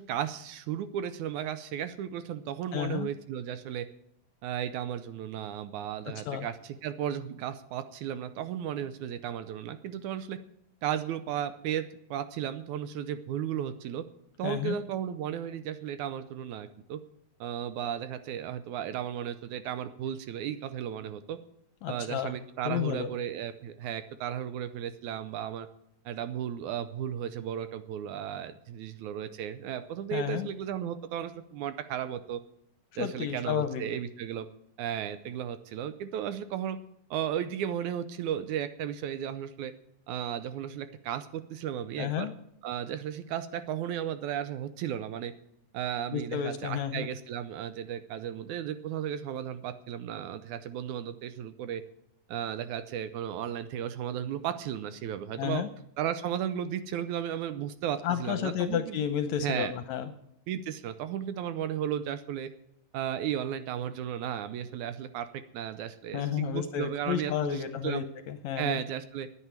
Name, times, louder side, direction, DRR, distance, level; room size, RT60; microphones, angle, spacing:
voice 1, 0.0-3.9 4.4-10.4 10.8-11.9 12.1-14.0 14.4-17.0 17.4-21.4 21.9-25.7 26.1-32.4 33.0-34.5 34.8-36.8 37.1-39.7 40.1-42.3 42.6-45.3 45.7-51.8 52.3-55.6 56.0-59.0 59.4-59.7 60.5-62.5 62.9-65.3 65.5-68.0 68.6-69.3, right 10 dB, 75° right, 11 dB, 1.9 m, -34 dB
voice 2, 2.7-3.1 6.3-6.5 14.4-14.8 21.8-22.4 22.7-23.1 30.1-30.5 33.0-33.8 42.0-42.3 46.1-47.1 55.4-55.7 58.0-60.1 66.1-68.8, left 9 dB, 75° left, 9 dB, 1.7 m, -31 dB
10.0 x 9.3 x 8.8 m, 0.75 s
omnidirectional pair, 3.8 m